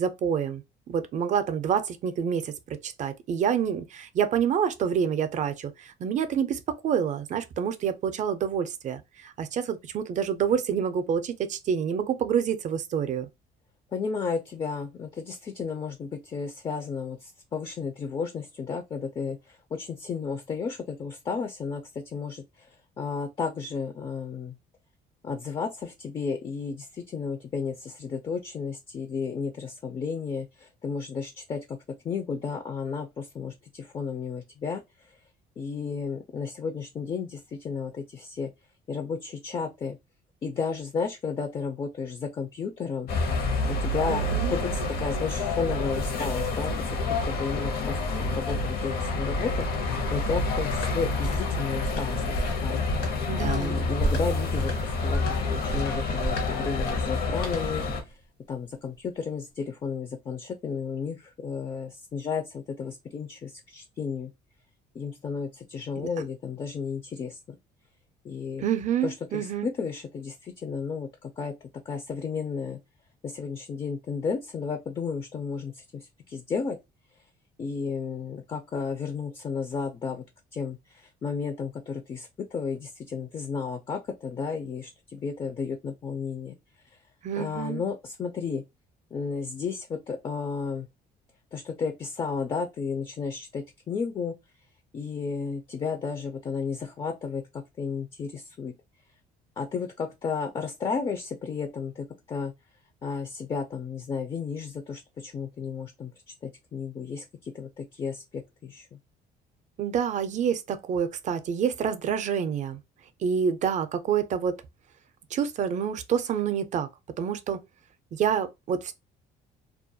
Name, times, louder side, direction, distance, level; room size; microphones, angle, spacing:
voice 1, 0.0-13.3 44.1-44.6 53.3-53.8 68.6-69.7 87.2-87.8 109.8-112.8 113.2-114.6 115.3-116.9 117.2-117.6 118.1-118.9, right 8 dB, 45° right, 0.4 m, -27 dB
voice 2, 13.9-22.7 23.0-24.6 25.2-31.8 32.0-35.1 35.6-38.5 38.9-40.0 40.4-43.1 43.7-46.7 47.2-52.4 52.6-55.2 55.5-58.2 58.5-64.3 64.9-67.6 68.2-68.6 69.0-71.5 71.9-72.8 73.2-76.8 77.6-80.2 80.5-86.6 87.3-88.6 89.1-90.9 91.5-94.4 94.9-98.7 99.6-102.5 103.0-106.1 106.4-108.9, left 5 dB, 30° left, 0.4 m, -33 dB
sound 1, 43.1-58.0, left 3 dB, 65° left, 0.7 m, -28 dB
sound 2, 49.5-58.1, right 1 dB, 85° left, 1.3 m, -34 dB
2.3 x 2.1 x 2.6 m
cardioid pair, 110°, 17 cm